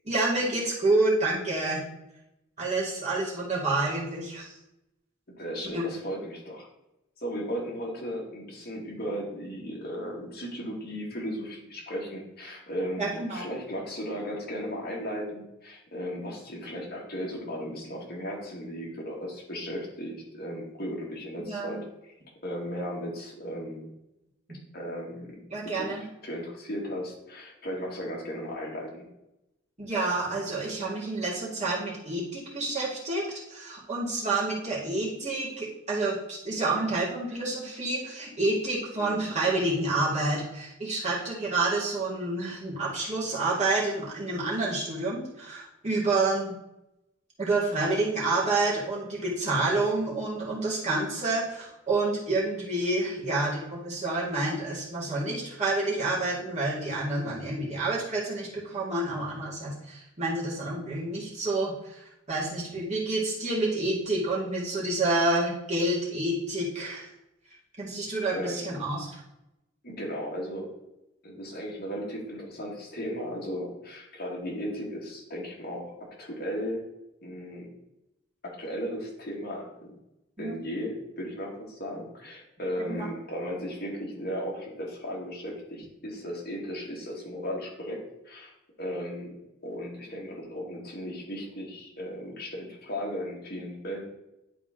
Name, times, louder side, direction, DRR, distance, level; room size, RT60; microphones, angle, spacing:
voice 1, 0.0-1.8 2.6-4.5 5.7-5.8 13.0-13.4 21.5-21.8 25.5-26.0 29.8-46.5 47.4-67.1 67.8-69.2 80.4-80.6 82.8-83.1, right 2 dB, 35° right, -6 dB, 2.3 m, -28 dB
voice 2, 5.4-6.7 7.2-21.8 22.4-23.8 24.7-29.1 39.0-39.2 68.3-68.7 69.8-70.7 71.2-76.8 77.2-77.7 78.4-79.9 80.4-88.5 88.8-89.3 89.6-94.0, equal, 45° left, -3 dB, 2.2 m, -36 dB
10.5 x 4.0 x 3.8 m, 0.89 s
head